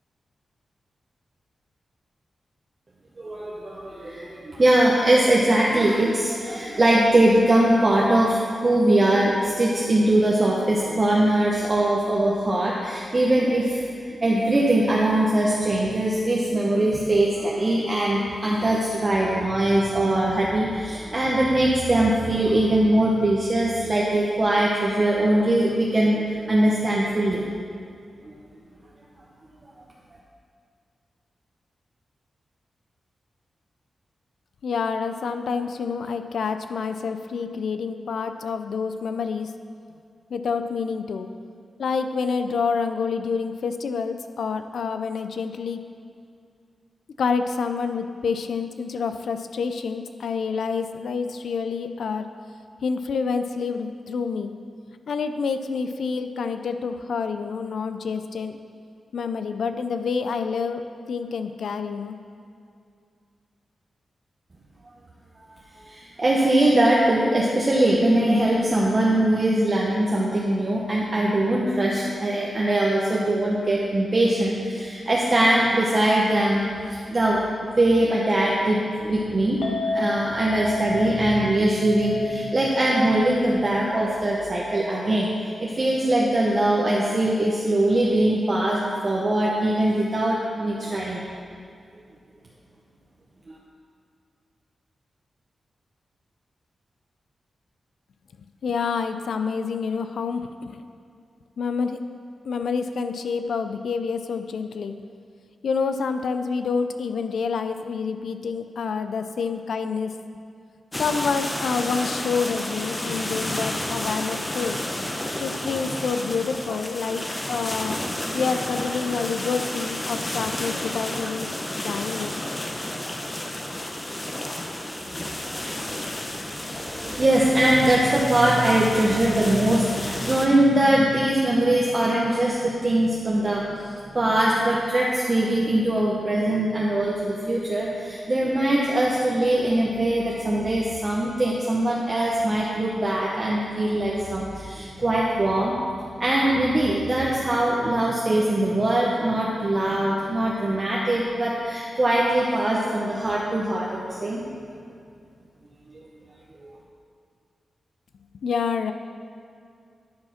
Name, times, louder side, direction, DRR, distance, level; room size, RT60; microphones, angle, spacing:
voice 1, 3.2-27.4 28.2-28.3 65.6-77.4 77.8-91.2 93.5-93.6 125.4-125.6 126.7-145.8 146.2-154.6 155.9-156.0 156.6-156.7, right 1 dB, 30° right, -4 dB, 0.9 m, -22 dB
voice 2, 34.6-39.5 40.3-41.3 41.8-45.8 47.2-52.3 52.8-54.5 55.1-58.6 59.1-62.2 98.6-100.8 101.6-102.0 102.4-105.0 105.6-110.1 111.0-114.8 115.4-118.0 118.3-121.5 121.8-122.4 158.4-158.9, left 5 dB, 80° left, 8 dB, 0.4 m, -27 dB
Chink clink, 79.6-85.9, left 3 dB, 50° left, 1.5 m, -33 dB
sound 1, 110.9-130.5, left 1 dB, 15° left, 0.7 m, -31 dB
10.0 x 4.9 x 5.8 m, 2.3 s
wide cardioid pair, 145°, 0 cm